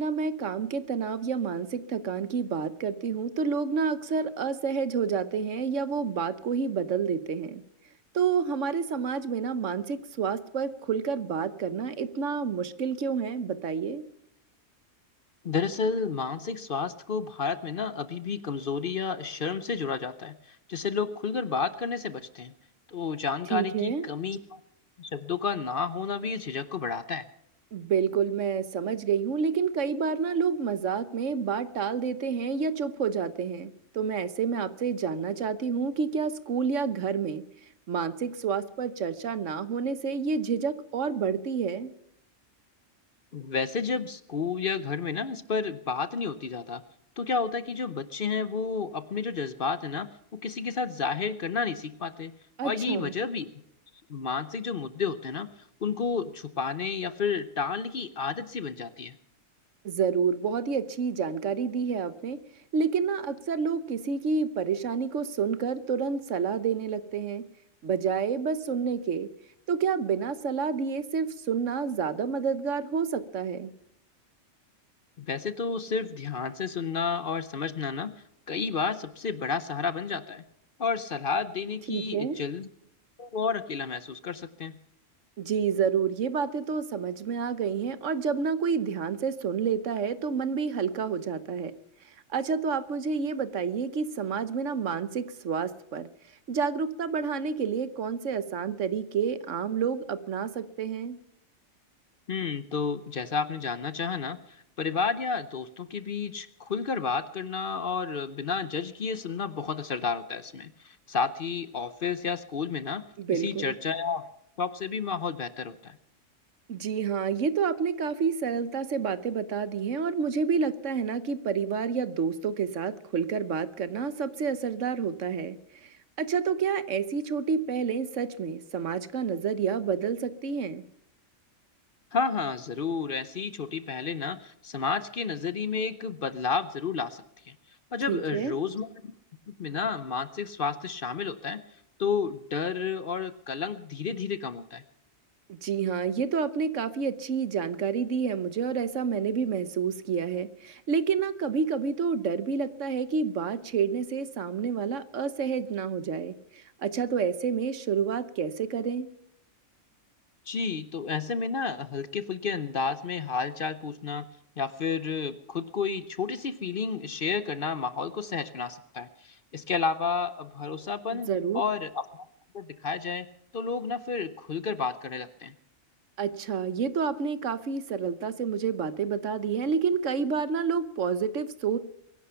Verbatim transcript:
ना मैं काम के तनाव या मानसिक थकान की बात करती हूँ तो लोग ना अक्सर असहज हो जाते हैं या वो बात को ही बदल देते हैं। तो हमारे समाज में ना मानसिक स्वास्थ्य पर खुलकर बात करना इतना मुश्किल क्यों है बताइए। दरअसल मानसिक स्वास्थ्य को भारत में ना अभी भी कमजोरी या शर्म से जुड़ा जाता है, जिससे लोग खुलकर बात करने से बचते हैं। तो जानकारी ठीक है। की कमी या शब्दों का ना होना भी इस झिझक को बढ़ाता है। बिल्कुल मैं समझ गई हूँ, लेकिन कई बार ना लोग मजाक में बात टाल देते हैं या चुप हो जाते हैं। तो मैं ऐसे में आपसे जानना चाहती हूँ कि क्या स्कूल या घर में मानसिक स्वास्थ्य पर चर्चा ना होने से ये झिझक और बढ़ती है। वैसे जब स्कूल या घर में ना इस पर बात नहीं होती ज़्यादा, तो क्या होता है कि जो बच्चे हैं वो अपने जो जज्बात है ना वो किसी के साथ जाहिर करना नहीं सीख पाते। और यही अच्छा। वजह भी है। मानसिक जो मुद्दे होते हैं ना उनको छुपाने या फिर टालने की आदत सी बन जाती है। ज़रूर, बहुत ही अच्छी जानकारी दी है आपने। लेकिन ना अक्सर लोग किसी की परेशानी को सुनकर तुरंत सलाह देने लगते हैं, बजाय बस सुनने के। तो क्या बिना सलाह दिए सिर्फ सुनना ज़्यादा मददगार हो सकता है? वैसे तो सिर्फ ध्यान से सुनना और समझना ना कई बार सबसे बड़ा सहारा बन जाता है। और सलाह देने ठीक है। की जल्द और अकेला महसूस कर सकते हैं। जी ज़रूर, ये बातें तो समझ में आ गई हैं। और जब ना कोई ध्यान से सुन लेता है तो मन भी हल्का हो जाता है। अच्छा, तो आप मुझे ये बताइए कि समाज में ना मानसिक स्वास्थ्य पर जागरूकता बढ़ाने के लिए कौन से आसान तरीके आम लोग अपना सकते हैं? हम्म तो जैसा आपने जानना चाहा ना, परिवार या दोस्तों के बीच खुलकर बात करना और बिना जज किए सुनना बहुत असरदार होता है इसमें। साथ ही ऑफिस या स्कूल में ना किसी बिल्कुल। चर्चा या टॉक से भी माहौल बेहतर होता है। जी हाँ, ये तो आपने काफ़ी सरलता से बातें बता दी हैं। और मुझे भी लगता है ना कि परिवार या दोस्तों के साथ खुलकर बात करना सबसे असरदार होता है। अच्छा, तो क्या ऐसी छोटी पहलें सच में समाज का नज़रिया बदल सकती हैं? हाँ हाँ जरूर, ऐसी छोटी पहले ना समाज के नजरिए में एक बदलाव जरूर ला सकती है। और जब ठीक है। रोजमर्रा की जिंदगी में ना मानसिक स्वास्थ्य शामिल होता है तो डर और कलंक धीरे धीरे कम होता है। जी हाँ, ये तो आपने काफ़ी अच्छी जानकारी दी है मुझे और ऐसा मैंने भी महसूस किया है। लेकिन ना कभी-कभी तो डर भी लगता है कि बात छेड़ने से सामने वाला असहज ना हो जाए। अच्छा, तो ऐसे में शुरुआत कैसे करें? जी, तो ऐसे में ना हल्के-फुल्के अंदाज में हाल-चाल पूछना या फिर खुद कोई छोटी-सी फीलिंग शेयर करना माहौल को सहज बना सकता है। इसके अलावा भरोसापन ज़रूर। और अपनापन अगर दिखाया जाए तो लोग ना फिर खुलकर बात करने लगते हैं। अच्छा, ये तो आपने काफ़ी सरलता से मुझे बातें बता दी हैं। लेकिन कई बार ना लोग पॉजिटिव सोच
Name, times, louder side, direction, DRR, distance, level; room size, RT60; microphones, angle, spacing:
voice 1, 0.0-7.6 8.1-14.0 23.5-24.0 27.7-37.4 37.9-41.9 52.6-53.1 59.8-62.4 62.7-67.4 67.8-69.3 69.7-73.7 81.9-82.4 85.4-91.7 92.3-96.1 96.5-101.2 113.2-113.7 116.7-130.8 138.1-138.6 145.5-159.1 171.1-171.6 176.2-181.8, right 6 dB, 70° right, 14 dB, 1.3 m, -29 dB
voice 2, 15.4-22.5 22.9-24.6 25.0-27.3 43.3-46.8 47.2-52.3 52.6-53.5 54.1-55.5 55.8-59.2 75.2-78.1 78.5-80.4 80.8-82.7 83.2-84.8 102.3-113.0 113.3-114.2 114.6-116.0 132.1-137.5 137.9-139.1 139.6-141.6 142.0-144.8 160.5-164.3 164.6-171.3 171.5-172.0 172.5-173.3 173.5-175.5, left 5 dB, 50° left, 14 dB, 0.8 m, -31 dB
23.0 x 11.0 x 5.7 m, 0.76 s
omnidirectional pair, 1.3 m